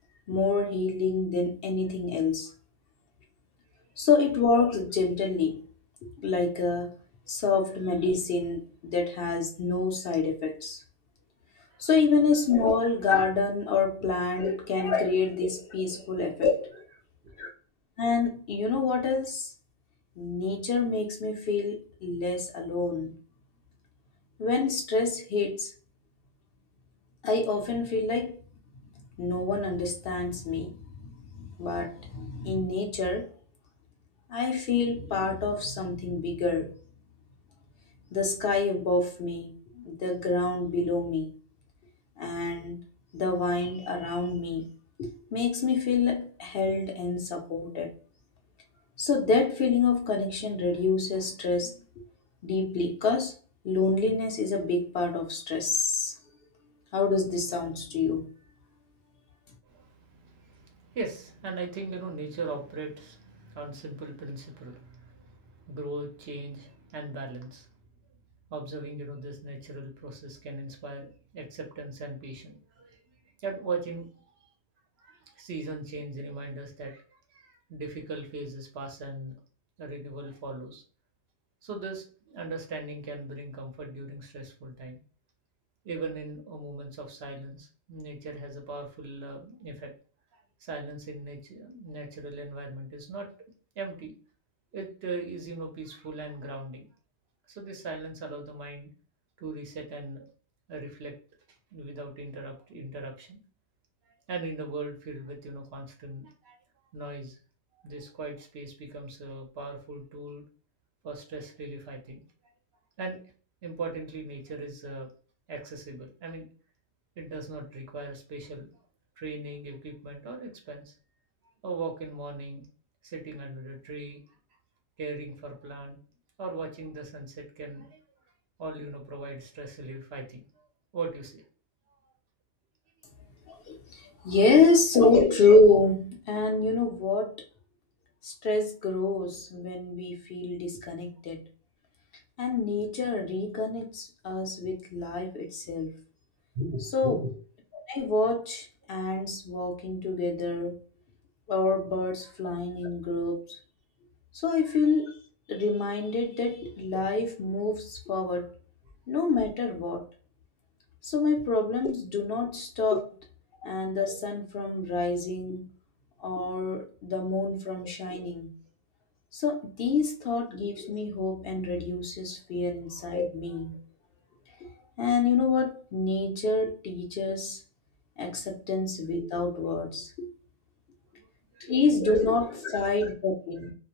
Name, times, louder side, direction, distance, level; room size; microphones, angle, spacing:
voice 1, 0.3-2.5 4.0-5.6 6.2-6.9 7.3-10.8 11.8-16.8 17.4-17.5 18.0-19.5 20.2-23.1 24.4-25.7 27.2-28.4 29.2-33.3 34.3-36.8 38.1-41.3 42.2-42.8 43.1-44.7 45.0-47.9 49.0-51.8 52.4-53.3 53.6-56.1 56.9-58.2 133.5-137.3 138.2-141.4 142.4-145.9 146.9-147.1 147.9-150.8 151.5-153.6 154.4-155.1 155.5-158.5 159.1-160.0 161.0-163.0 163.6-165.7 166.2-168.5 169.3-173.8 174.6-174.7 175.0-177.6 178.2-180.3 181.6-183.7, left 4 dB, 65° left, 0.7 m, -27 dB
voice 2, 59.7-67.7 68.5-73.0 73.4-74.1 75.0-79.4 79.8-80.8 81.6-85.0 85.8-89.9 90.6-93.3 93.8-94.1 94.7-96.9 97.5-98.9 99.4-100.3 100.7-101.1 101.7-103.4 104.3-106.6 106.9-107.4 107.7-110.4 111.0-112.2 113.0-113.2 113.6-115.1 115.5-116.5 117.2-118.7 119.2-120.9 121.6-122.7 123.0-124.2 125.0-126.0 126.4-128.0 128.6-130.7 130.9-131.4 131.9-132.0 146.5-147.3 154.7-154.8 158.4-158.5 181.1-181.3 181.5-181.7, right 2 dB, 70° right, 0.9 m, -39 dB
2.4 x 2.0 x 2.8 m
omnidirectional pair, 1.2 m